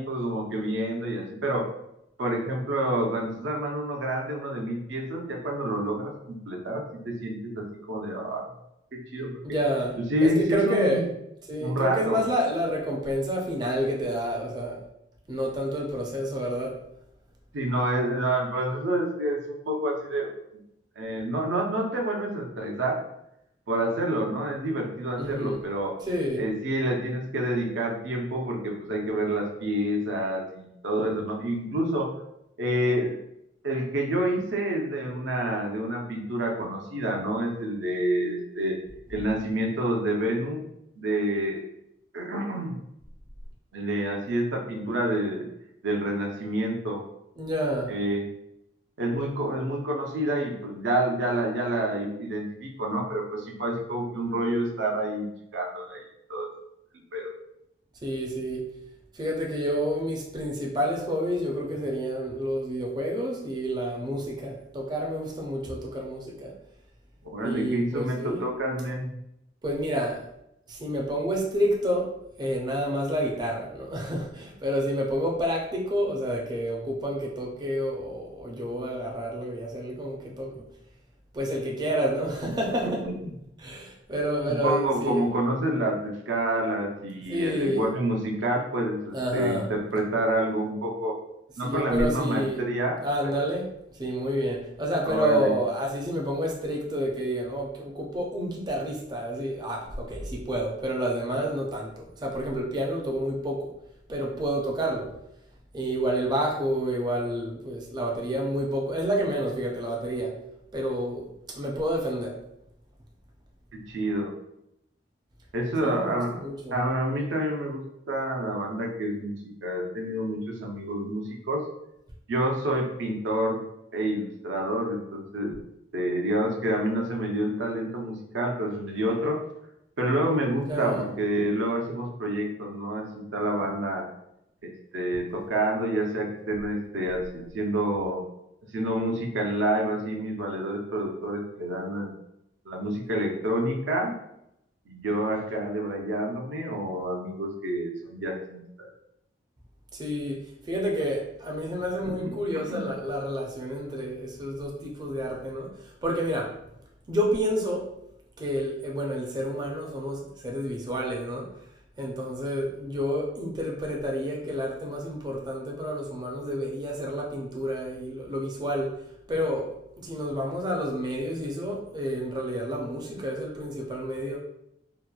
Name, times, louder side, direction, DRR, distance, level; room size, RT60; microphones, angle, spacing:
voice 1, 0.0-1.6 2.2-8.4 8.9-9.3 10.1-11.0 11.6-12.2 17.5-20.3 21.0-23.0 23.7-25.9 26.4-32.1 32.6-33.2 33.6-38.8 39.1-40.7 41.0-41.7 42.1-42.8 43.7-45.5 45.8-47.0 47.9-48.2 49.0-56.0 56.3-56.5 57.1-57.3 67.2-69.1 82.4-82.5 82.8-83.3 84.5-91.1 91.6-93.0 93.2-93.4 95.1-95.5 113.7-114.3 115.5-116.3 116.7-121.6 122.3-123.6 123.9-125.6 125.9-129.4 130.0-134.1 134.6-138.2 138.7-142.1 142.7-144.2 144.9-148.9 152.0-152.9, right 1 dB, 85° right, 1 dB, 0.5 m, -28 dB
voice 2, 9.4-11.0 11.5-14.8 15.3-16.8 25.2-25.7 26.1-26.4 47.4-47.9 58.0-58.7 59.1-66.5 67.4-68.4 69.6-70.3 70.7-80.6 81.3-83.0 83.6-85.3 87.3-87.9 89.1-89.7 91.6-92.6 93.0-103.7 104.1-105.2 105.7-110.3 110.7-112.4 115.8-116.8 130.7-131.1 149.9-156.6 157.1-157.9 158.4-161.5 162.0-169.0 169.3-174.4, equal, 25° right, -1 dB, 0.4 m, -29 dB
2.8 x 2.2 x 2.3 m, 0.80 s
head